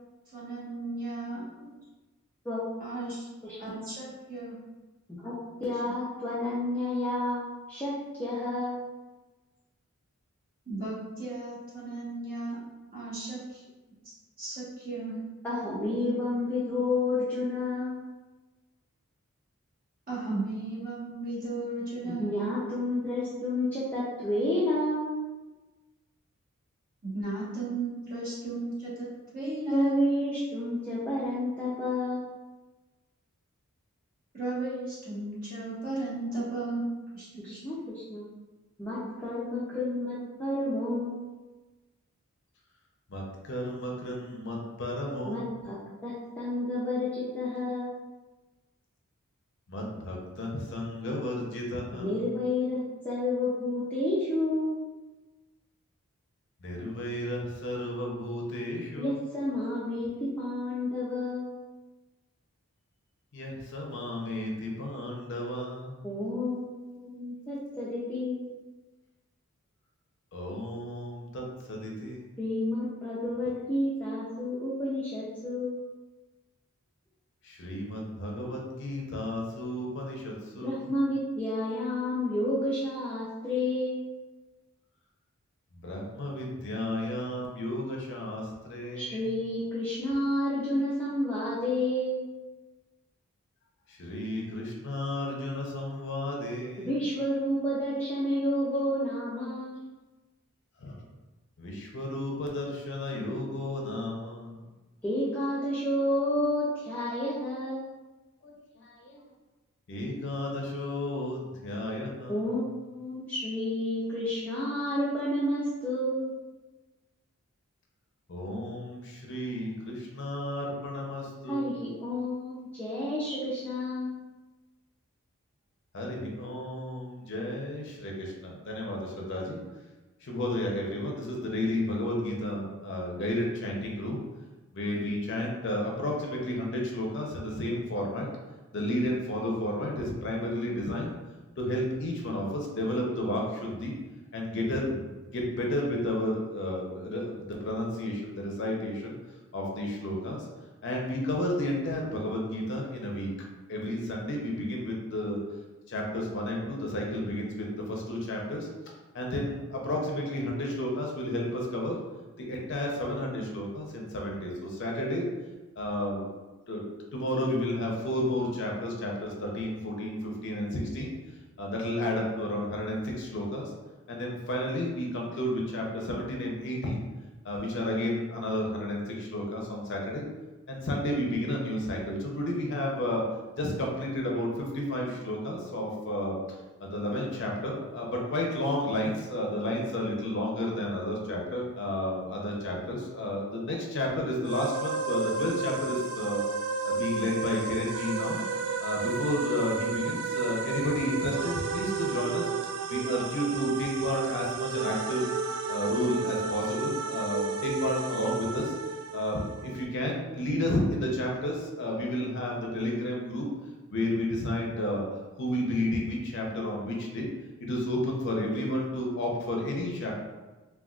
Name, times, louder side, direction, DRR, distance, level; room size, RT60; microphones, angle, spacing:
voice 1, 0.3-1.7 2.8-3.3 3.6-4.6 5.6-5.8 10.7-12.6 12.9-13.6 14.4-15.2 20.1-22.4 27.0-29.1 29.3-30.0 34.3-36.9 37.1-37.6, right 2 dB, 40° right, -8 dB, 1.1 m, -35 dB
voice 2, 5.6-8.8 15.4-18.0 22.0-25.2 29.7-32.2 37.4-37.8 38.1-38.2 38.8-41.3 45.3-45.8 46.0-47.9 51.9-52.8 53.0-54.8 59.0-61.6 66.0-68.5 72.4-75.8 80.6-84.0 88.9-92.2 96.8-99.8 105.0-107.8 112.3-116.3 121.5-124.1, left 1 dB, 5° left, -9 dB, 0.4 m, -30 dB
voice 3, 43.1-45.5 49.7-52.2 56.6-59.2 63.3-66.1 70.3-72.4 77.4-80.9 85.7-89.2 93.9-96.9 100.8-101.0 101.6-104.6 108.4-109.2 109.9-112.5 118.3-121.8 125.9-129.6 130.2-134.2 134.7-138.3 138.7-141.1 141.6-144.0 144.3-149.2 149.5-150.5 150.8-153.3 153.7-155.4 155.9-158.7 159.1-162.0 162.4-165.3 165.8-166.3 166.7-166.8 167.1-171.1 171.6-173.7 174.1-177.0 177.4-180.3 180.7-183.2 183.6-186.4 186.8-196.4 196.8-198.4 198.8-202.5 202.9-205.2 205.7-208.7 209.1-213.5 213.9-215.0 215.4-217.3 217.6-220.1, left 1 dB, 55° left, -1 dB, 0.5 m, -32 dB
sound 1, 194.5-209.8, right 4 dB, 75° right, 0.3 m, -32 dB
3.6 x 2.3 x 2.3 m, 1.2 s
head